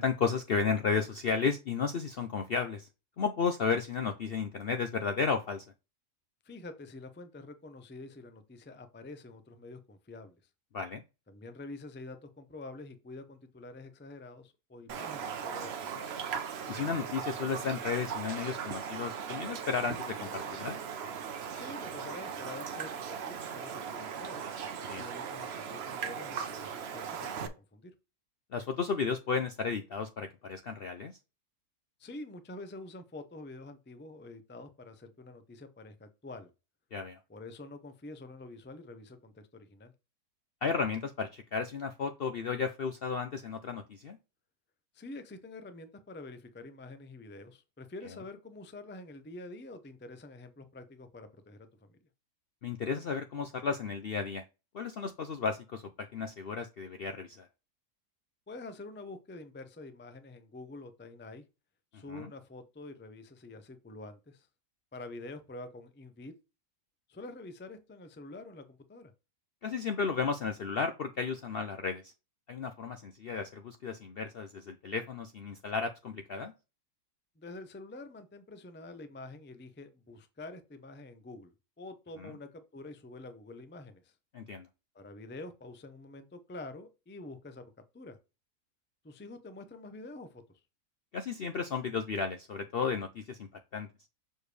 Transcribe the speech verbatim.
Tan cosas que ven en redes sociales y no sé si son confiables. ¿Cómo puedo saber si una noticia en Internet es verdadera o falsa? Fíjate si la fuente es reconocida y si la noticia aparece en otros medios confiables. Vale. También revisa si hay datos comprobables y cuida con titulares exagerados o imágenes solo de presentación. Y si una noticia solo está en redes y no en medios conocidos, ¿conviene esperar antes de compartirla? Sí, lo mejor es esperar antes de compartir solo si son confiables. Así Bien. evitas difundir rumores o información falsa que pueda confundir. ¿Las fotos o videos pueden estar editados para que parezcan reales? Sí, muchas veces usan fotos o videos antiguos o editados para hacer que una noticia parezca actual. Ya veo. Por eso no confíes solo en lo visual y revisa el contexto original. ¿Hay herramientas para checar si una foto o video ya fue usado antes en otra noticia? Sí, existen herramientas para verificar imágenes y videos. ¿Prefieres Bien. saber cómo usarlas en el día a día o te interesan ejemplos prácticos para proteger a tu familia? Me interesa saber cómo usarlas en el día a día. ¿Cuáles son los pasos básicos o páginas seguras que debería revisar? Puedes hacer una búsqueda inversa de imágenes en Google o TimeEye. Sube Ujú. una foto y revisa si ya circuló antes. Para videos, prueba con InVid. ¿Sueles revisar esto en el celular o en la computadora? Casi siempre lo vemos en el celular porque ahí usan más las redes. ¿Hay una forma sencilla de hacer búsquedas inversas desde el teléfono sin instalar apps complicadas? Desde el celular, mantén presionada la imagen y elige buscar esta imagen en Google. O toma Ujú. una captura y súbela a Google Imágenes. Entiendo. Para videos, pausa en un momento claro y busca esa captura. ¿Tus hijos te muestran más videos o fotos? Casi siempre son videos virales, sobre todo de noticias impactantes.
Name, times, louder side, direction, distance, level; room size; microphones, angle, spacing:
voice 1, 0.0-2.9 3.2-5.6 10.7-11.0 16.7-20.8 24.9-25.0 28.5-31.1 36.9-37.2 40.6-44.2 52.6-54.4 54.7-57.5 62.1-62.3 69.6-72.1 72.5-76.5 82.2-82.3 84.3-84.7 91.1-93.9, left 5 dB, 65° left, 0.6 m, -33 dB
voice 2, 6.4-10.4 11.3-15.9 21.5-27.9 32.0-36.5 37.3-39.9 44.9-52.0 58.5-61.4 61.9-64.5 64.9-66.3 67.1-69.1 77.4-84.1 84.9-87.6 87.9-88.2 89.0-90.4, left 2 dB, 20° left, 0.3 m, -47 dB
Raindrop, 14.9-27.5, right 7 dB, 55° right, 0.8 m, -38 dB
6.8 x 4.5 x 3.2 m
omnidirectional pair, 1.6 m